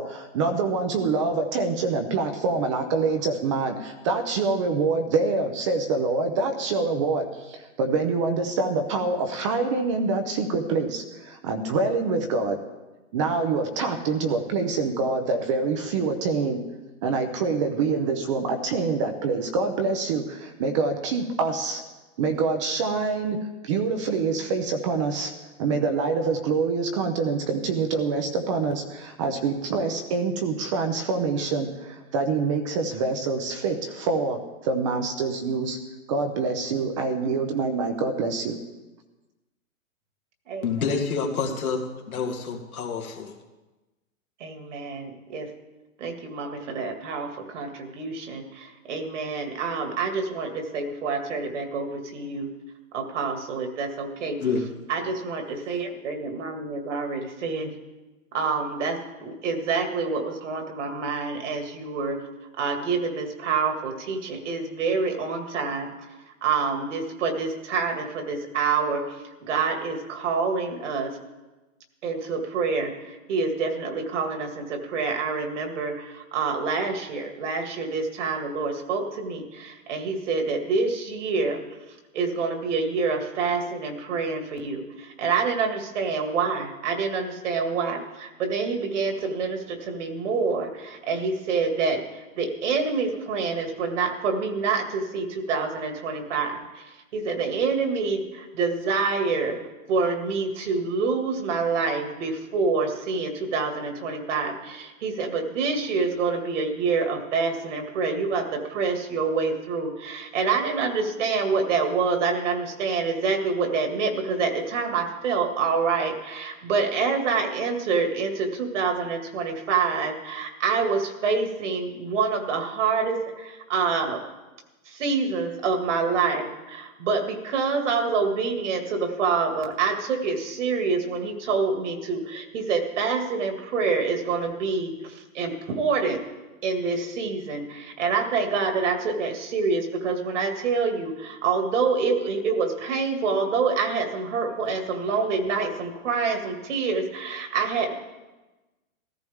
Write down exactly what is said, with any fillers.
not the ones who love attention and platform and accolades of man. That's your reward there, says the Lord. That's your reward. But when you understand the power of hiding in that secret place and dwelling with God, now you have tapped into a place in God that very few attain. And I pray that we in this room attain that place. God bless you. May God keep us. May God shine beautifully his face upon us. And may the light of his glorious countenance continue to rest upon us as we press into transformation, that he makes us vessels fit for the master's use. God bless you. I yield my mic. God bless you. Amen. Bless you, Apostle. That was so powerful. Amen. Yes. Thank you, Mommy, for that powerful contribution. Amen. Um, I just wanted to say before I turn it back over to you, Apostle, if that's okay. Yes. I just wanted to say everything that Mommy has already said. Um, that's exactly what was going through my mind as you were uh, giving this powerful teaching. It is very on time. Um, this for this time and for this hour, God is calling us into prayer. He is definitely calling us into prayer. I remember uh, last year, last year this time, the Lord spoke to me and he said that this year is going to be a year of fasting and praying for you. And I didn't understand why. I didn't understand why. But then he began to minister to me more. And he said that the enemy's plan is for not for me not to see two thousand twenty-five. He said the enemy desire for me to lose my life before seeing two thousand twenty-five. He said, but this year is going to be a year of fasting and prayer. You have to press your way through. And I didn't understand what that was. I didn't understand exactly what that meant, because at the time I felt all right. But as I entered into two thousand twenty-five, I was facing one of the hardest uh, seasons of my life. But because I was obedient to the Father, I took it serious when he told me to. He said, fasting and prayer is going to be important in this season. And I thank God that I took that serious, because when I tell you, although it, it was painful, although I had some hurtful and some lonely nights, some crying, some tears, I had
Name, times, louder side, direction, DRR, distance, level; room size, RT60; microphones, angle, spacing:
voice 1, 0.0-12.6 13.1-16.6 17.0-21.8 22.2-23.4 23.6-25.3 25.6-35.8 36.1-38.6, right 4 dB, 25° right, 6 dB, 0.7 m, -26 dB
voice 2, 40.6-43.3 54.4-54.7, left 5 dB, 85° left, 2 dB, 2.3 m, -28 dB
voice 3, 44.4-45.5 46.0-52.5 52.9-54.4 54.9-57.7 58.3-62.2 62.6-65.9 66.4-69.0 69.4-71.2 72.0-81.6 82.1-96.8 97.1-99.6 99.9-124.2 124.9-136.2 136.6-147.9, right 4 dB, 60° right, 5 dB, 2.3 m, -27 dB
14.5 x 14.0 x 3.6 m, 1.1 s
hypercardioid pair, 155°, 41 cm